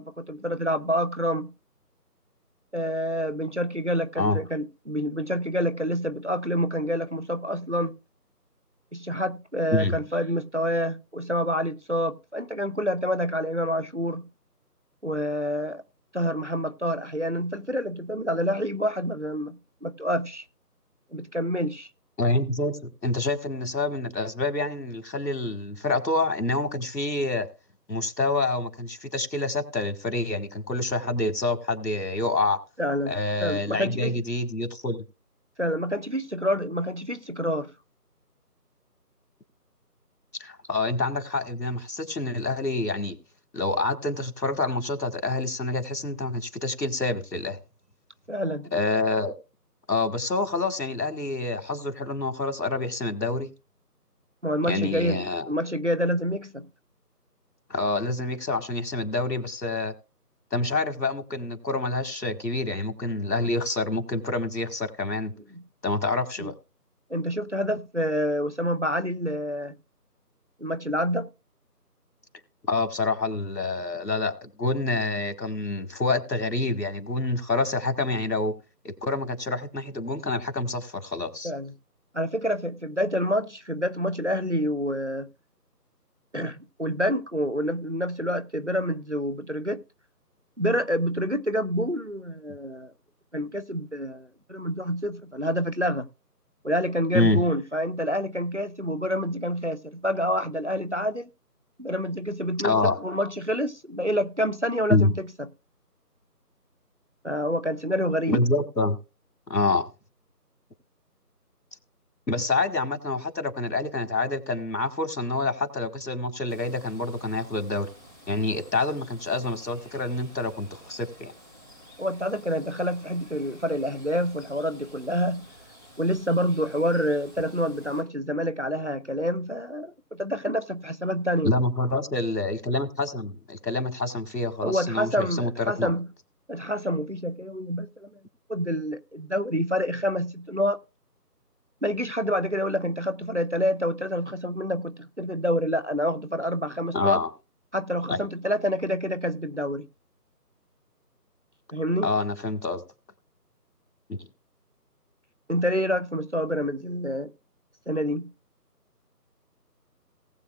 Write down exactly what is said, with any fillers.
فكنت بتضطر تلعب باكرم. آه بن شرقي جالك كان اه كان بن شرقي جالك كان لسه بيتأقلم وكان جالك مصاب اصلا. الشحات آه كان مم. فاقد مستواه، واسامه ابو علي اتصاب، فانت كان كل اعتمادك على امام عاشور وطاهر محمد طاهر احيانا. فالفرقه اللي بتعتمد على لعيب واحد ما, ما ما بتقفش ما بتكملش. وانت شايف انت شايف ان سبب من الاسباب يعني ان اللي يخلي الفرقه تقع ان هو ما كانش فيه مستوى او ما كانش فيه تشكيله ثابته للفريق، يعني كان كل شويه حد يتصاب حد يقع، فعلا فعلا آه ما لعيب كانش جاي فيه جديد يدخل. فعلا ما كانش فيه استقرار ما كانش فيه استقرار. اه انت عندك حق في ده، ما حسيتش ان الاهلي يعني لو قعدت انت اتفرجت على الماتشات بتاعت الاهلي السنه دي هتحس ان انت ما كانش فيه تشكيل ثابت للاهلي. فعلا اه اه بس هو خلاص يعني الاهلي حظه الحلو ان هو خلاص قرب يحسم الدوري ما هو الماتش الجاي يعني. الماتش الجاي ده لازم يكسب. اه لازم يكسب عشان يحسم الدوري، بس آه، انت مش عارف بقى، ممكن الكرة ملهاش كبير يعني، ممكن الاهلي يخسر ممكن بيراميدز يخسر كمان، انت ما تعرفش بقى. انت شفت هدف آه، وسام ابو علي ال- الماتش اللي عدى؟ اه بصراحة ال- لا لا الجون آه، كان في وقت غريب يعني، جون خلاص الحكم يعني لو الكرة ما كانتش راحت ناحية الجون كان الحكم صفر خلاص. فعلا. على فكره في في بدايه الماتش في بدايه الماتش الاهلي و- والبنك وفي نفس الوقت بيراميدز وبتروجيت. بير- بتروجيت جاب جول آه، كان كاسب آه، بيراميدز واحد صفر، فالهدف اتلغى والاهلي كان جايب امم جول. فانت الاهلي كان كاسب وبيراميدز كان خاسر، فجأة واحدة الاهلي تعادل، بيراميدز كسب اتنين صفر اه والماتش خلص، باقي لك كام ثانية ولازم مم. تكسب. فهو كان سيناريو غريب. بالظبط اه اه بس عادي عامة، هو حتى لو كان الأهلي كان اتعادل كان معاه فرصة إن هو لو حتى لو كسب الماتش اللي جاي ده كان برضه كان هياخد الدوري، يعني التعادل ما كانش أزمة، بس هو الفكرة إن أنت لو كنت خسرت يعني. هو التعادل كان هيدخلك في حتة فرق الاهداف والحوارات دي كلها، ولسه برضو حوار ثلاث نقط بتاع ماتش الزمالك عليها كلام، فكنت تدخل نفسك في حسابات تانية. لا ما خلاص ال- الكلام اتحسم الكلام اتحسم فيها هو خلاص إن هو مش اتحسم هيخصموا الثلاث اتحسم نقط. اتحسم وفي شكاوي، بس لما تاخد الدوري فرق خمس ست نقط ما يجيش حد بعد كده يقول لك انت خدت فرق ثلاثة والثلاثة اللي اتخصمت منك كنت خسرت الدوري. لا، انا واخد فرق اربع خمس نقط، اه حتى لو خصمت الثلاثة انا كده كده كسب الدوري. فاهمني؟ اه أنا فهمت قصدك. انت ايه رايك في مستوى بيراميدز ال- السنة دي؟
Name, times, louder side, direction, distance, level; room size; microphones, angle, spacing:
voice 1, 0.0-1.5 2.7-7.9 8.9-14.3 15.0-15.8 16.1-20.4 21.1-21.9 32.8-33.1 33.4-34.2 35.6-37.7 48.3-48.7 54.4-56.7 65.5-65.6 66.4-66.5 67.1-69.7 70.6-71.3 81.4-81.7 82.1-85.3 86.3-89.8 90.6-92.9 93.3-96.1 96.6-101.3 101.8-105.5 107.2-108.4 122.0-125.5 126.0-131.5 134.6-136.1 136.5-138.1 138.5-140.8 141.8-147.2 147.7-149.9 151.7-152.1 155.5-157.3 157.9-158.3, equal, 45° right, 0.6 m, -27 dB
voice 2, 22.2-27.5 27.9-32.6 33.1-35.0 40.4-43.2 43.5-47.6 48.7-49.3 49.9-53.5 54.7-55.5 57.7-59.9 60.5-65.3 65.8-66.5 72.6-78.5 78.8-81.5 97.1-97.4 102.6-103.0 104.9-105.1 108.3-109.0 109.5-109.8 112.3-117.9 118.3-121.3 131.4-135.9 146.9-147.3 148.1-148.2 152.0-152.8 154.1-154.2, left 2 dB, 90° left, 1.9 m, -27 dB
Bird vocalization bird call bird song, 116.5-128.0, equal, ahead, 6.2 m, -51 dB
18.5 x 7.5 x 2.4 m
figure-of-eight pair, 180°, 49 cm